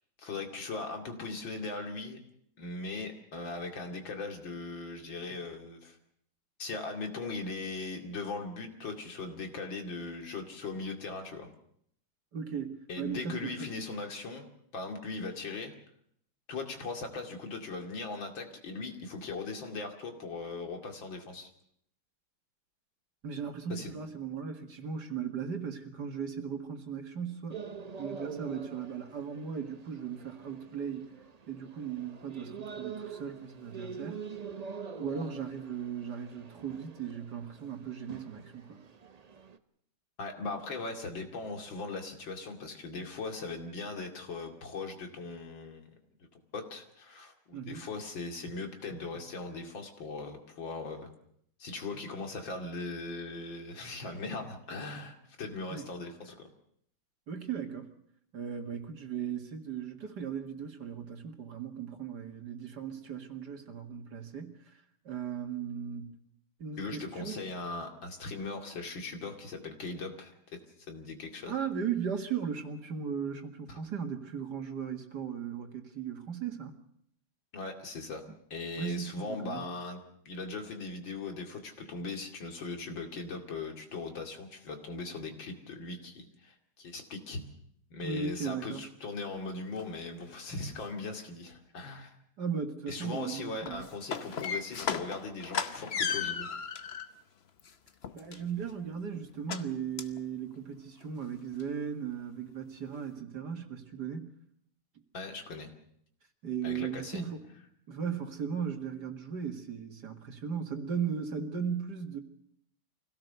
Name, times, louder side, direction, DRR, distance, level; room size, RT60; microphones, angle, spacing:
voice 1, 0.2-2.2 2.6-6.0 6.6-11.5 12.9-14.4 14.7-15.7 16.5-21.5 23.7-23.9 40.2-45.9 46.5-51.1 51.6-56.5 66.8-70.6 70.9-71.5 73.7-73.8 77.5-78.2 78.5-80.0 80.2-87.4 87.9-92.2 92.9-96.5 105.1-105.7 106.6-107.3, left 3 dB, 75° left, 3 dB, 3.2 m, -39 dB
voice 2, 12.3-13.5 23.2-27.6 28.0-31.1 31.5-34.2 35.0-38.8 47.5-47.9 55.7-55.9 57.3-57.9 58.3-66.1 66.6-67.5 71.5-76.7 78.8-79.7 88.0-88.8 92.4-93.9 98.1-104.3 106.4-107.4 107.9-112.2, right 7 dB, 55° right, 4 dB, 2.5 m, -37 dB
sound 1, 27.5-39.6, right 5 dB, 85° right, 0.3 m, -45 dB
sound 2, 89.3-89.4 89.8-89.9 90.2-90.8 93.5-97.1 97.6-98.7 99.5-99.7 100.0-100.2 100.5-100.6 101.0-101.1 101.5-101.6, left 6 dB, 45° left, 0.9 m, -35 dB
25.0 x 17.0 x 6.8 m, 0.69 s
omnidirectional pair, 2.1 m